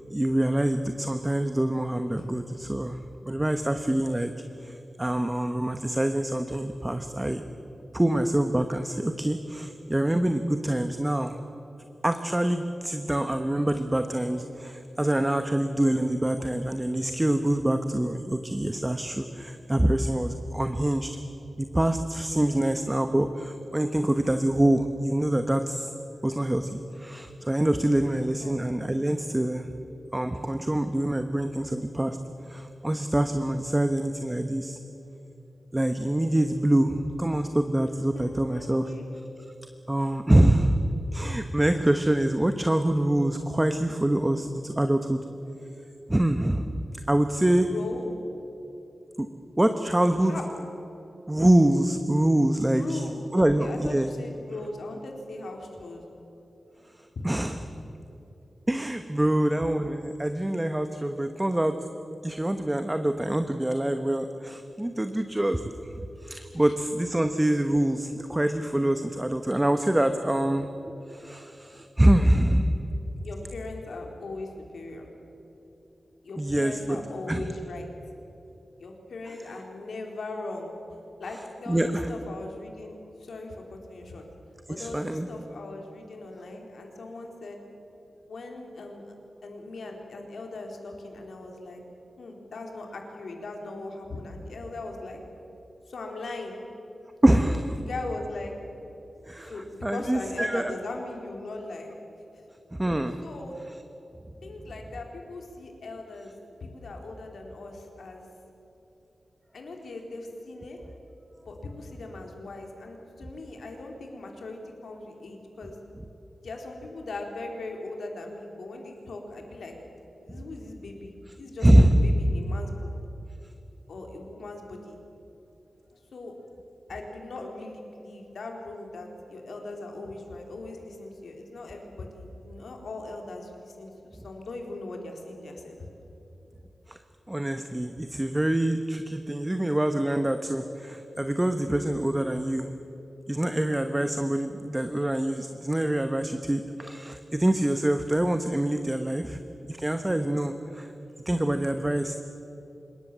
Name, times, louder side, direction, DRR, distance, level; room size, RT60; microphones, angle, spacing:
voice 1, 0.1-4.3 4.6-7.4 7.9-11.4 12.0-21.2 21.6-25.9 26.2-29.7 30.1-32.2 32.5-34.8 35.7-38.9 39.9-40.8 41.1-45.2 46.1-46.8 47.1-47.7 49.2-49.3 49.6-50.4 51.3-53.1 53.3-54.1 57.0-57.6 58.7-61.8 62.2-65.8 66.2-72.9 76.4-77.0 77.3-77.5 81.7-82.1 84.7-85.3 97.2-97.7 99.3-100.7 102.7-103.2 121.6-122.1 136.9-137.0 137.3-142.7 143.3-149.4 149.7-150.9 151.3-152.2, right 1 dB, 10° right, 7 dB, 1.0 m, -25 dB
voice 2, 22.3-22.8 28.4-28.6 38.1-39.0 40.0-40.1 47.6-48.1 50.3-50.5 52.7-56.0 57.1-57.5 59.0-59.6 66.5-66.7 73.2-75.0 76.2-77.9 78.8-80.7 81.2-84.2 84.7-87.6 88.3-89.1 89.4-91.8 92.2-95.2 95.9-96.6 97.3-97.5 97.8-98.5 99.4-101.9 103.2-103.5 104.4-108.3 109.5-110.8 111.4-115.8 116.4-119.7 120.2-122.9 123.9-125.0 126.1-126.3 126.9-135.9, left 2 dB, 85° left, 2 dB, 4.0 m, -39 dB
26.0 x 22.0 x 7.4 m, 3.0 s
wide cardioid pair, 155°, 0 cm